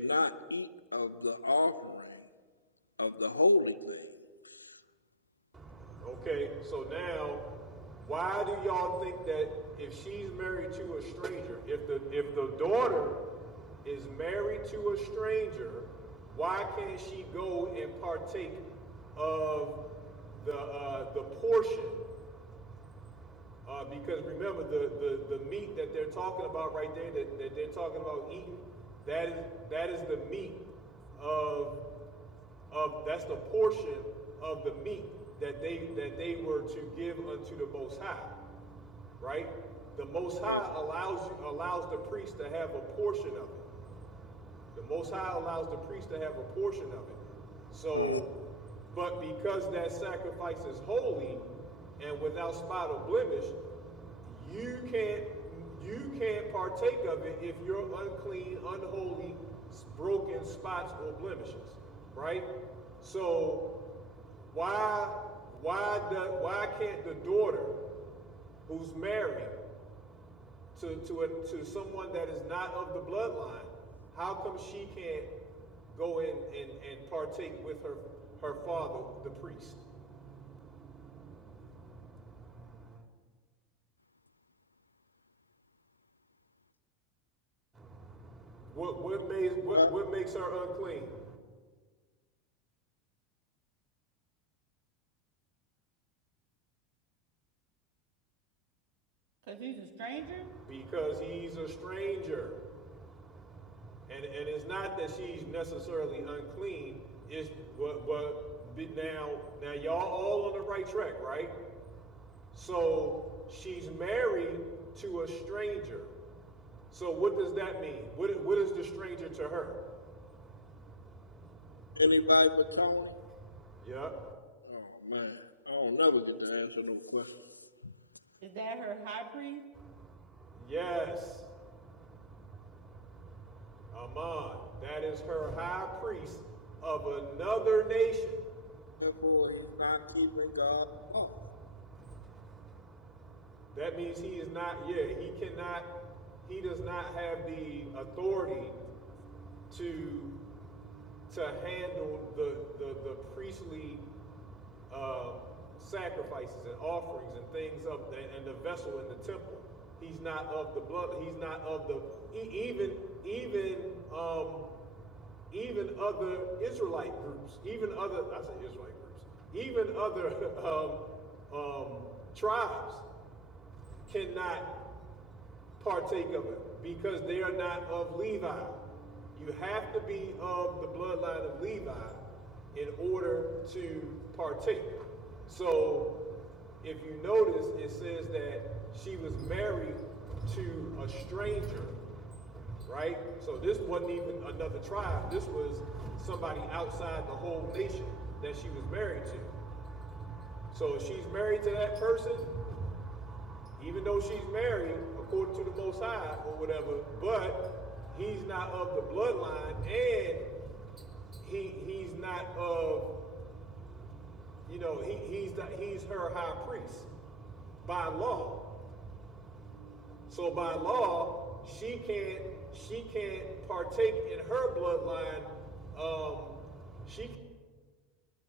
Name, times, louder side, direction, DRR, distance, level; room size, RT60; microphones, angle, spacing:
voice 1, 0.0-2.2 3.0-4.1 4.5-4.8 40.5-40.6 47.9-48.2 89.7-89.9 122.0-123.1 124.6-127.3 127.8-127.9 139.0-141.3, left 3 dB, 90° left, 13 dB, 0.6 m, -29 dB
voice 2, 5.5-83.0 88.0-91.4 100.6-122.0 123.4-124.3 129.7-139.4 140.0-140.2 140.8-227.4, right 3 dB, 25° right, 2 dB, 5.6 m, -37 dB
voice 3, 99.5-100.5 128.4-129.6, right 5 dB, 65° right, 6 dB, 2.0 m, -40 dB
24.0 x 21.0 x 8.5 m, 1.5 s
figure-of-eight pair, 75°, 0 cm